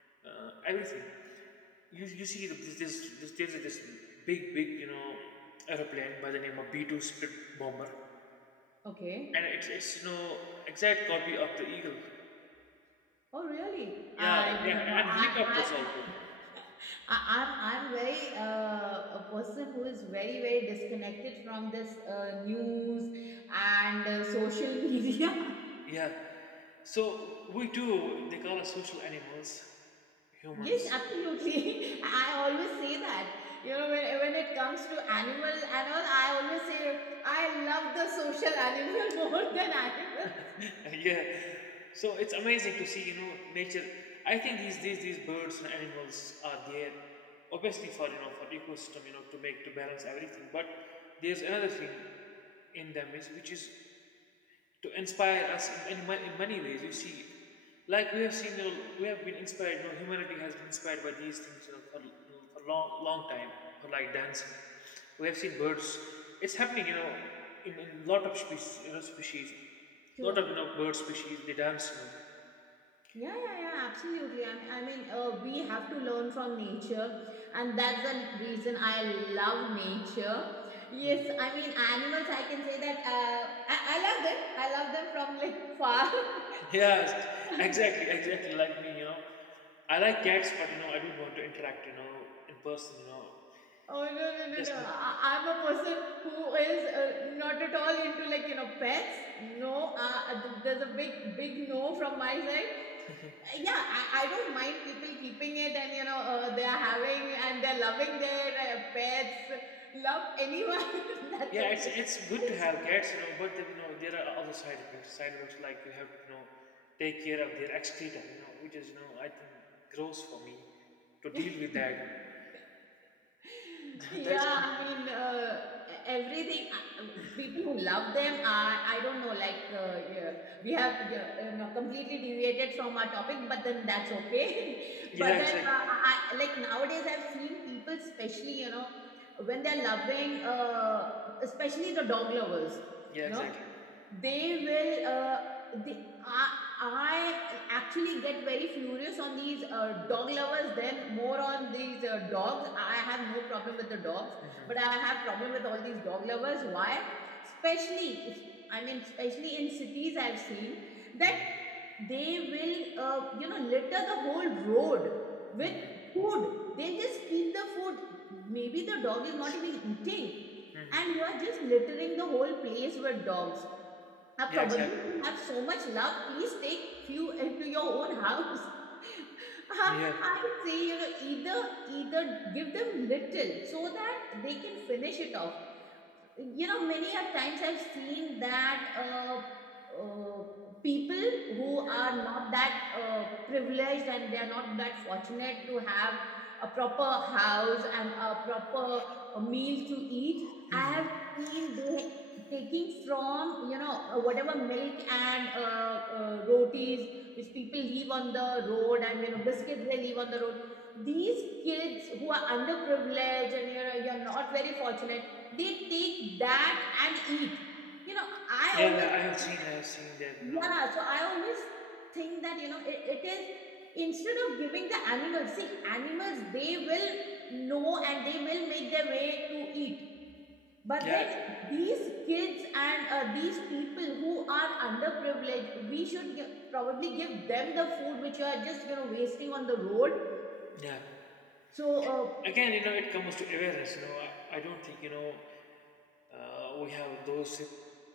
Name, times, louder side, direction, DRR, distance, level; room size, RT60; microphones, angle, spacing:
voice 1, 0.2-1.0 1.4-1.5 1.9-4.0 4.3-5.3 5.7-7.9 9.3-12.0 14.2-16.0 25.9-29.7 30.3-30.9 40.2-47.0 47.5-50.9 51.2-52.1 52.7-53.7 54.8-57.3 57.9-63.5 63.8-64.5 64.8-67.3 67.6-69.5 70.2-72.1 73.1-73.2 81.0-81.1 86.7-93.7 94.6-94.9 103.1-103.6 111.5-116.5 117.0-119.6 119.9-120.6 121.2-122.5 123.9-124.6 127.1-127.5 135.1-135.6 143.1-143.6 154.4-154.7 165.6-165.9 169.4-169.6 170.7-171.0 174.5-174.9 179.9-180.1 191.9-192.2 198.9-199.0 200.4-201.0 201.5-201.9 209.4-209.6 218.7-220.8 231.0-231.3 240.7-241.1 241.7-242.1 242.4-245.7 246.3-247.7, left 6 dB, 55° left, 6 dB, 1.0 m, -36 dB
voice 2, 8.8-9.3 13.3-15.7 16.5-25.6 30.5-40.3 70.2-70.4 73.1-86.7 87.5-87.7 93.9-102.8 103.4-111.7 112.4-112.6 121.3-121.5 122.5-122.6 123.4-138.9 139.2-141.1 141.4-142.8 143.2-143.5 144.1-157.1 157.6-158.3 158.7-161.5 162.0-165.2 165.5-165.9 166.1-168.0 168.3-170.4 170.9-173.7 174.4-178.6 179.0-185.6 186.4-189.5 189.9-202.1 202.5-207.1 207.4-210.6 210.9-217.6 218.1-219.1 220.4-221.7 222.1-223.5 223.9-227.2 227.5-230.0 230.8-231.3 231.7-240.2 241.7-242.4, right 1 dB, 20° right, 4 dB, 1.3 m, -34 dB
20.0 x 14.0 x 2.7 m, 2.6 s
cardioid pair, 75°, 16 cm